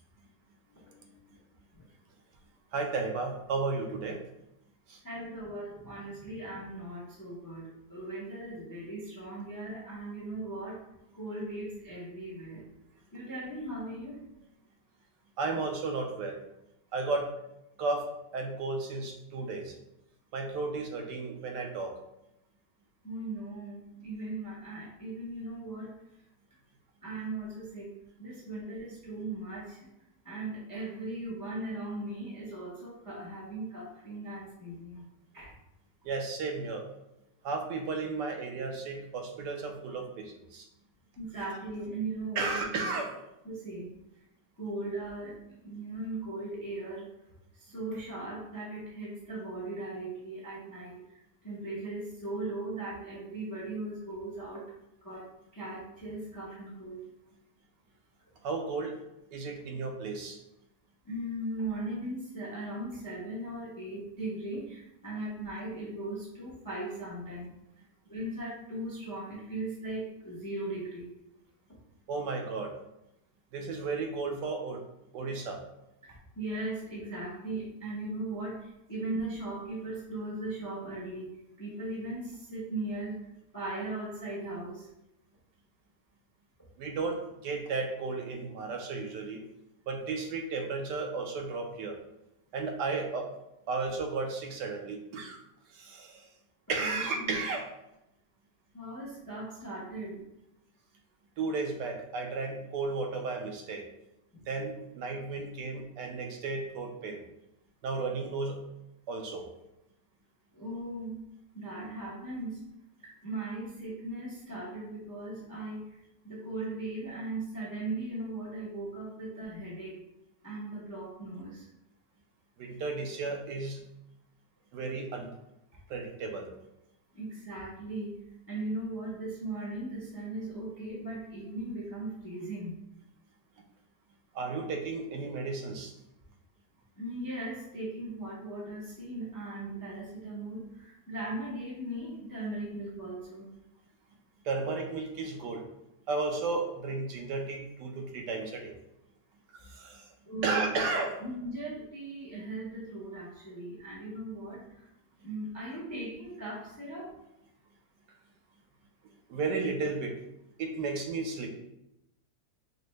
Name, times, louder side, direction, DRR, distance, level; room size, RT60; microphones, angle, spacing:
voice 1, 0.9-1.2 1.7-1.8 5.0-10.8 11.1-12.6 13.1-14.2 23.0-25.9 27.0-27.9 28.2-29.9 30.2-35.1 35.3-35.5 41.2-42.6 43.4-43.9 44.6-47.1 47.6-54.6 55.0-57.0 61.0-67.5 68.1-71.1 76.0-81.3 81.6-83.2 83.5-84.9 96.8-97.3 98.7-100.2 104.3-104.5 110.5-111.2 111.5-112.6 113.0-115.9 116.2-120.0 120.4-121.7 127.1-128.2 128.5-132.8 137.0-143.5 150.3-150.7 151.2-154.8 155.2-157.1, right 2 dB, 25° left, -5 dB, 0.4 m, -38 dB
voice 2, 2.7-4.2 4.9-5.0 15.4-16.4 16.9-17.3 17.8-18.1 18.3-19.7 20.3-21.9 36.0-36.9 37.4-40.7 42.4-43.2 58.4-58.9 59.3-60.4 72.1-72.7 73.5-74.8 75.1-75.6 86.8-89.4 89.9-92.0 92.5-93.3 93.7-95.4 95.7-96.3 96.7-97.7 101.4-103.8 104.5-107.2 107.8-108.6 109.1-109.5 122.6-123.8 124.7-125.3 125.9-126.5 134.3-135.9 144.4-145.6 146.1-148.7 149.6-150.1 150.4-151.2 159.3-160.2 160.6-161.5, right 3 dB, 80° right, 3 dB, 1.2 m, -33 dB
5.0 x 2.1 x 3.1 m, 0.85 s
omnidirectional pair, 1.9 m